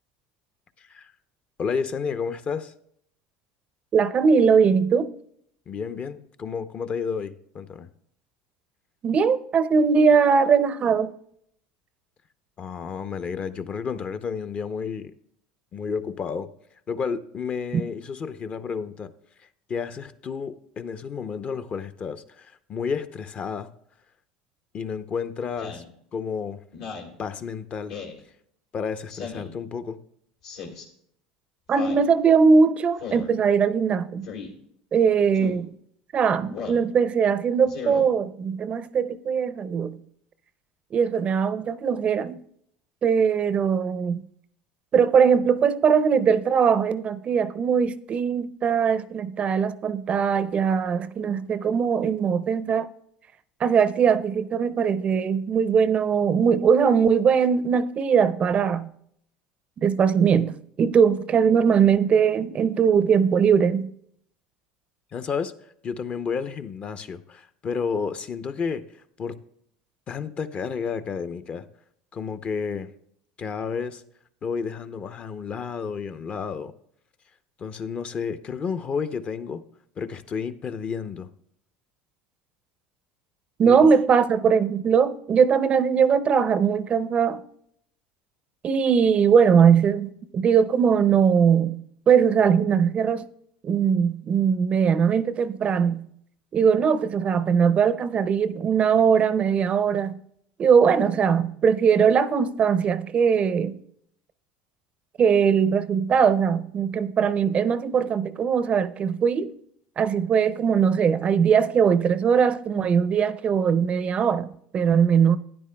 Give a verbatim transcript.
Hola Yesenia, ¿cómo estás? La Camilo, bien, ¿y tú? Bien, bien. ¿Cómo, cómo te ha ido hoy? Cuéntame. Bien, ha sido un día relajado. Ah, me alegra. Yo por el contrario tenía un día muy, muy ocupado, lo cual me hizo surgir la pregunta, ¿qué haces tú en esos momentos en los cuales estás muy estresada y no encuentras Okay. como Nine, paz mental eight, para desestresarte seven, un poco? six, A mí me five, sirvió mucho four, empezar a ir al gimnasio. three, Eh, two, o sea, lo one, empecé haciendo zero. por un tema estético y de salud. Y después me daba mucha flojera. Pero, pero por ejemplo, pues para salir del trabajo es una actividad como distinta, desconectada de las pantallas, que no esté como en modo pensar. Hacer actividad física me parece muy bueno, muy, o sea, muy buena actividad para de esparcimiento. ¿Y tú qué haces normalmente en tu tiempo libre? Ya sabes, yo también voy al gimnasio, pero siento que por tanta carga académica, como que cada vez lo voy dejando más a un lado y a un lado. Entonces, no sé, creo que es un hobby que tengo, pero que estoy perdiendo. No, me pasa, por ejemplo, yo también a veces llego a trabajar muy cansada y bueno, a veces digo como no, pues o sea, el gimnasio cierra mm, mm, medianamente temprano. Digo, no, pues o sea, apenas voy a alcanzar a ir una hora, media hora. Digo, bueno, o sea, prefiero la constancia que que el resultado, o sea, como que para mí es más importante como saber que fui, así fue como, no sé, hay días que voy tres horas, como hay un día que voy media hora, pero al menos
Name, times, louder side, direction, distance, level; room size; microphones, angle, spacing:
voice 1, 0.8-1.1 1.6-2.7 5.7-7.9 12.6-15.1 15.7-16.5 16.9-19.1 19.7-23.7 24.7-25.8 26.1-26.6 27.2-27.9 28.7-30.0 65.1-65.5 65.8-68.8 69.2-69.4 70.1-71.7 72.1-72.9 73.4-74.0 74.4-76.7 77.6-79.6 80.0-81.3 83.6-83.8, left 6 dB, 35° left, 0.6 m, -31 dB
voice 2, 3.9-5.1 9.0-11.1 31.7-34.3 34.9-35.7 36.1-40.0 40.9-42.4 43.0-44.2 44.9-52.9 53.6-58.9 59.8-63.9 83.6-87.4 88.6-93.3 93.6-96.1 96.5-100.2 100.6-103.8 105.2-109.5 110.0-115.4, right 6 dB, 35° right, 0.4 m, -20 dB
Speech synthesizer, 25.6-25.9 26.7-27.1 27.9-28.2 29.1-29.5 30.4-30.9 31.7-32.1 33.0-33.3 34.2-34.5 35.3-35.6 36.5-36.8 37.7-38.1, left 6 dB, 75° left, 1.9 m, -36 dB
12.0 x 9.7 x 2.2 m
hypercardioid pair, 90°, 3 cm